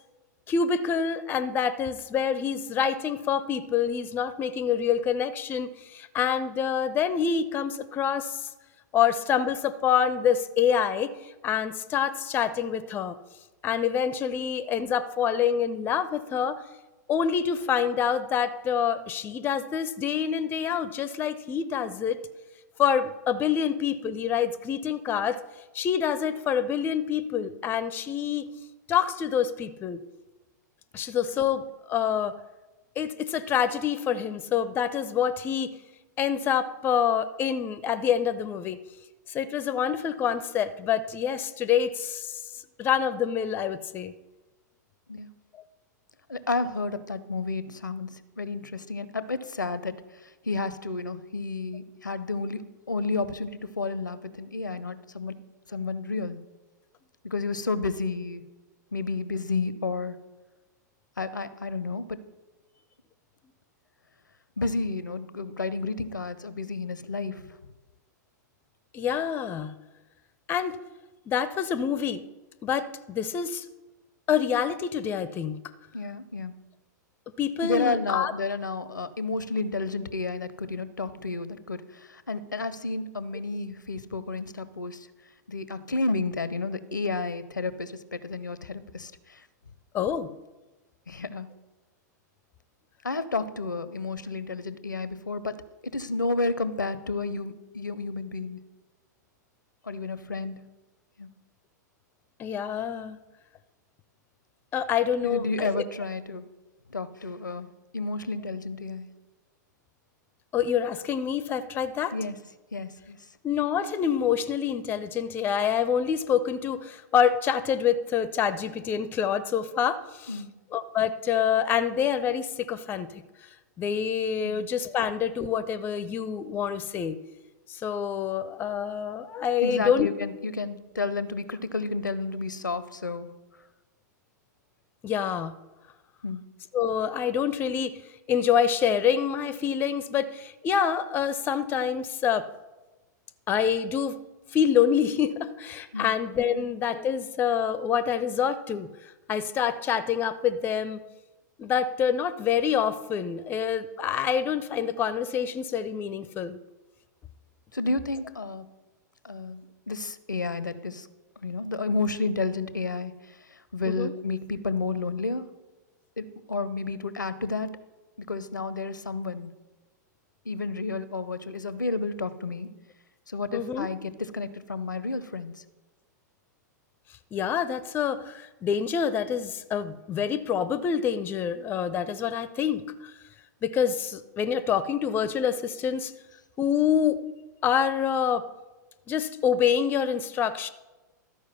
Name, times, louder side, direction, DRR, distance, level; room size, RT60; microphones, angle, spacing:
voice 1, 0.5-8.5 8.9-11.1 11.4-13.2 13.6-16.6 17.1-22.3 22.8-25.4 25.7-28.4 28.9-30.0 30.9-32.4 33.0-35.7 36.2-38.8 39.3-42.4 42.8-44.1 68.9-69.7 70.5-70.8 71.3-72.2 72.6-73.7 74.3-75.6 77.4-78.3 89.9-90.3 102.4-103.2 104.7-105.8 110.5-112.1 113.4-120.4 120.7-123.2 123.8-127.2 127.7-130.1 135.0-135.5 136.7-138.0 138.3-142.5 143.5-144.2 144.5-148.9 149.3-151.0 151.6-156.6 163.9-164.1 173.5-173.9 177.3-183.1 183.6-186.1 186.6-187.2 187.6-188.5 189.1-190.7, left 8 dB, 20° left, 14 dB, 0.4 m, -26 dB
voice 2, 46.3-50.0 50.4-52.6 52.9-55.4 55.7-56.4 57.2-58.4 58.9-60.2 61.2-62.2 64.6-67.4 75.9-76.5 77.6-85.1 85.5-89.4 91.1-91.5 93.0-95.6 95.8-98.6 99.9-100.6 101.2-101.3 105.2-106.5 106.9-109.1 112.1-112.4 112.7-113.2 120.3-120.5 124.4-124.6 129.6-133.3 136.2-136.4 145.9-146.1 146.5-146.7 157.7-158.7 159.2-161.1 161.4-165.4 166.2-167.7 168.2-169.5 170.5-172.7 173.3-175.5, left 3 dB, 80° left, 14 dB, 0.5 m, -31 dB
12.5 x 4.8 x 5.5 m, 1.1 s
figure-of-eight pair, 100°, 10 cm